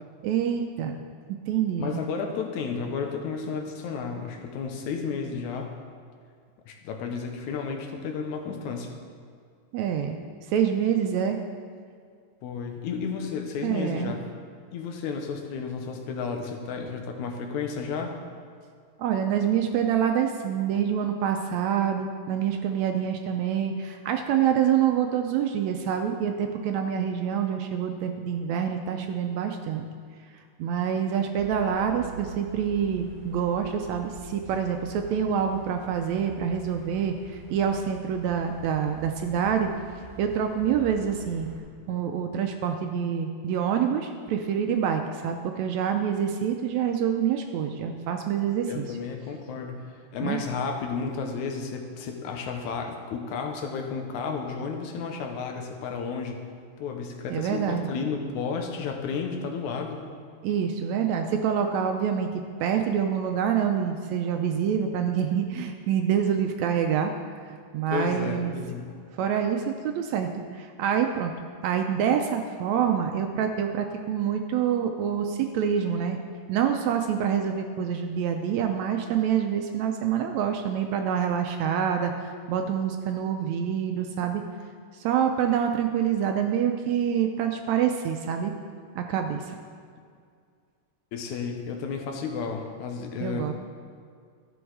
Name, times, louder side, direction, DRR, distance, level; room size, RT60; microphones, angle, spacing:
voice 1, 0.2-1.0 1.5-2.0 9.7-10.2 10.5-11.4 13.6-14.1 19.0-29.9 30.6-39.7 40.2-41.5 41.9-48.9 50.2-50.4 57.3-58.0 60.4-67.1 67.5-68.5 69.2-70.3 70.6-71.3 71.6-76.2 76.5-84.4 85.0-88.5 89.0-89.6 93.2-93.5, right 8 dB, 75° right, 5 dB, 1.7 m, -26 dB
voice 2, 1.8-5.7 6.7-8.9 12.4-14.2 14.7-18.2 48.7-49.8 50.1-56.4 56.8-60.1 67.9-68.9 91.1-93.5, left 5 dB, 75° left, 3 dB, 2.2 m, -32 dB
sound 1, 31.4-41.6, right 3 dB, 20° right, 1.4 m, -46 dB
13.0 x 6.2 x 4.8 m, 2.1 s
omnidirectional pair, 3.5 m